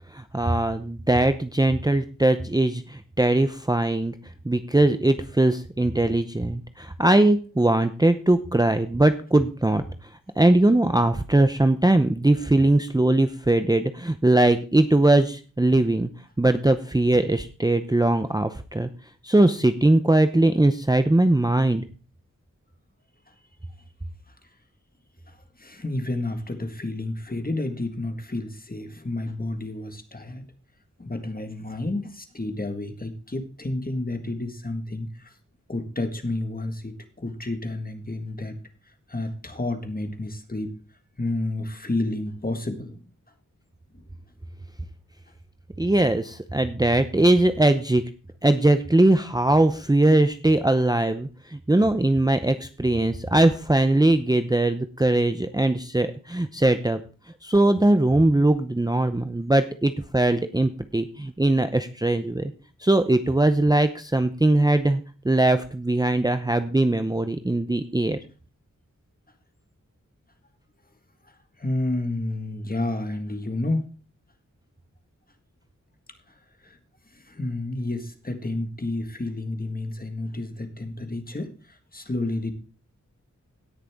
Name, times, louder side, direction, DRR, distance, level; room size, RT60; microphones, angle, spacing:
voice 1, 0.1-4.1 4.4-9.8 10.4-16.1 16.4-18.9 19.2-21.8 45.8-48.0 48.4-57.0 57.4-62.5 62.8-68.2, right 2 dB, 15° right, 9 dB, 0.7 m, -21 dB
voice 2, 25.3-30.5 31.0-35.3 35.7-38.6 39.1-40.7 41.2-43.0 43.9-44.0 71.2-73.9 76.3-76.4 76.6-76.8 77.1-82.5, left 2 dB, 30° left, 7 dB, 1.7 m, -30 dB
17.5 x 6.6 x 3.6 m, 0.37 s
wide cardioid pair, 90°, 31 cm